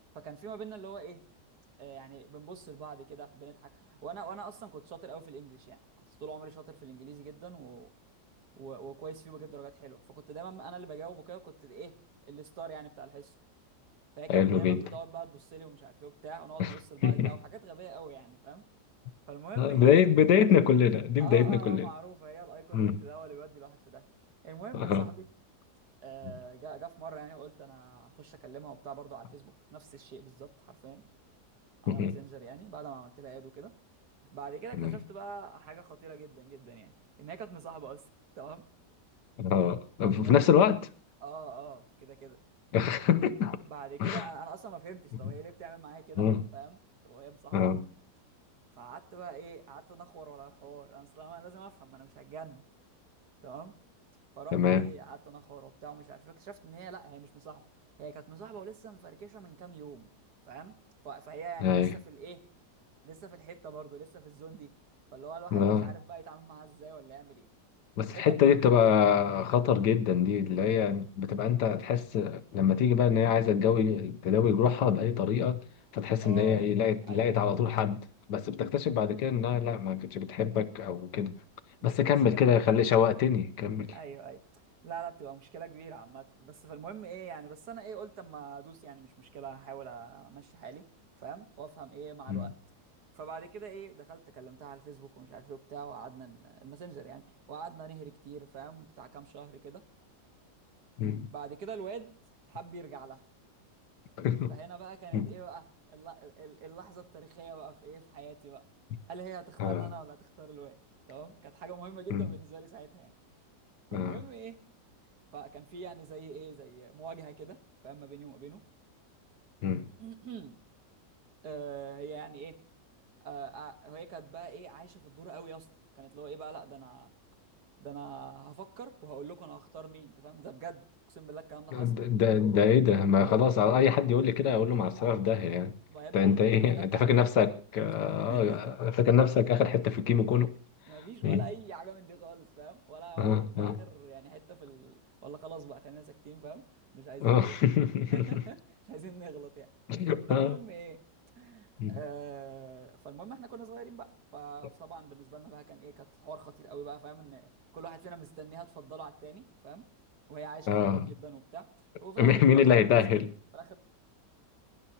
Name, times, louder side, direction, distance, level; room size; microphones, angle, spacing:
voice 1, 0.1-1.2 1.8-5.8 6.1-7.9 8.6-12.0 12.3-13.3 14.2-18.6 19.3-20.0 21.2-24.1 24.4-25.3 26.0-31.0 31.8-33.7 34.3-36.9 37.2-38.1 38.4-38.7 40.0-40.6 41.2-42.4 43.7-46.8 47.0-47.7 48.7-52.6 53.4-53.8 54.4-57.7 58.0-60.1 60.5-60.8 61.0-62.5 63.0-64.7 65.1-67.5 68.1-68.6 76.2-76.7 77.1-77.3 81.8-82.4 83.9-84.4 84.8-90.9 91.2-92.6 93.2-99.9 101.3-102.2 102.5-103.2 104.5-108.6 109.1-110.8 111.1-113.1 113.9-114.6 115.3-118.6 119.9-120.6 121.4-122.6 123.2-125.7 126.0-127.1 127.8-131.9 135.9-137.3 138.3-138.8 140.9-146.7 146.9-147.6 148.1-148.6 148.8-149.7 150.0-151.0 151.3-159.9 160.3-161.7 162.0-163.0 163.5-163.8, right 6 dB, 70° right, 1.8 m, -45 dB
voice 2, 14.3-14.8 16.6-16.7 17.0-17.3 19.6-21.9 22.7-23.0 24.7-25.1 31.9-32.2 34.7-35.0 39.4-40.8 42.7-43.6 44.0-44.2 46.2-46.4 47.5-47.8 54.5-54.8 61.6-61.9 65.5-65.9 68.0-75.6 75.9-78.0 78.3-81.3 81.8-83.9 92.3-92.5 101.0-101.3 104.2-104.5 105.1-105.3 109.6-109.9 112.1-112.3 113.9-114.2 119.6-119.9 131.7-135.7 136.1-140.5 141.2-141.4 143.2-143.8 147.2-148.4 149.9-150.6 151.8-152.0 160.7-161.1 162.2-163.3, left 8 dB, 75° left, 1.5 m, -25 dB
20.0 x 19.0 x 2.9 m
omnidirectional pair, 1.8 m